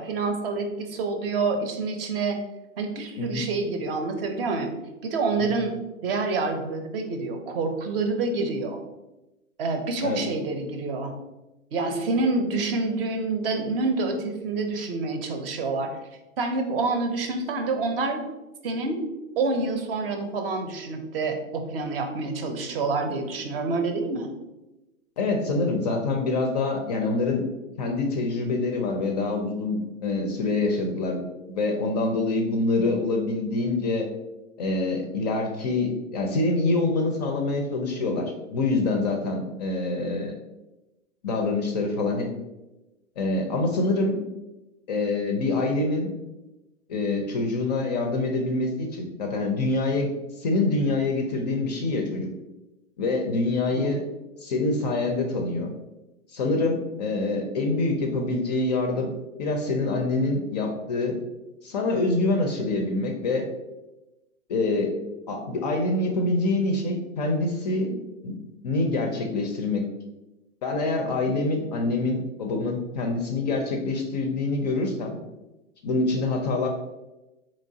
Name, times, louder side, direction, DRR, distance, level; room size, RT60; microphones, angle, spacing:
voice 1, 0.0-2.4 2.8-4.7 5.0-8.8 9.6-11.2 11.7-15.9 16.4-18.2 18.6-19.1 19.4-24.3 53.7-54.0, right 3 dB, 45° right, 5 dB, 0.6 m, -27 dB
voice 2, 25.2-27.4 27.8-31.2 31.5-34.1 34.6-40.3 41.2-42.3 43.2-44.2 44.9-46.1 46.9-50.1 50.4-52.3 53.0-54.0 54.4-55.7 56.3-59.1 59.4-61.2 61.6-63.5 64.5-64.9 65.3-68.0 68.2-68.3 68.6-69.8 70.6-75.2 75.8-76.7, left 2 dB, 35° left, 3 dB, 0.4 m, -25 dB
3.9 x 3.1 x 2.6 m, 1.0 s
hypercardioid pair, 140°, 40 cm